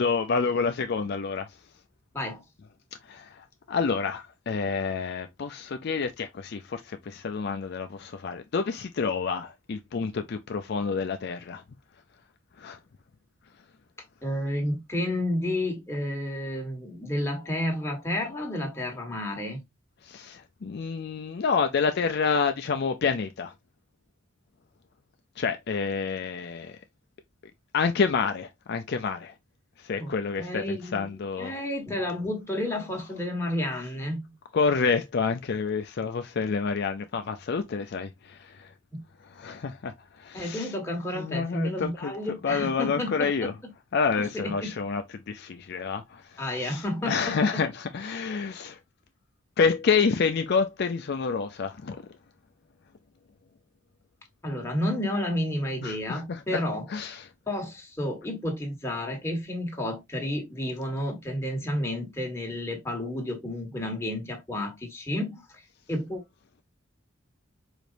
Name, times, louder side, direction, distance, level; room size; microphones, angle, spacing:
voice 1, 0.0-1.6 3.0-11.6 12.6-12.8 20.0-23.5 25.4-26.8 27.7-29.3 29.8-31.6 34.5-38.7 39.2-40.7 41.1-42.1 42.4-43.5 43.9-48.8 49.6-52.0 55.8-56.6 56.9-57.3, left 5 dB, 55° left, 0.4 m, -28 dB
voice 2, 14.2-19.6 30.0-31.1 31.4-34.3 38.9-39.0 40.3-43.5 44.1-44.8 46.4-47.4 54.4-56.8 57.5-65.4 65.9-66.2, left 1 dB, 15° left, 1.5 m, -31 dB
5.0 x 4.0 x 2.6 m
head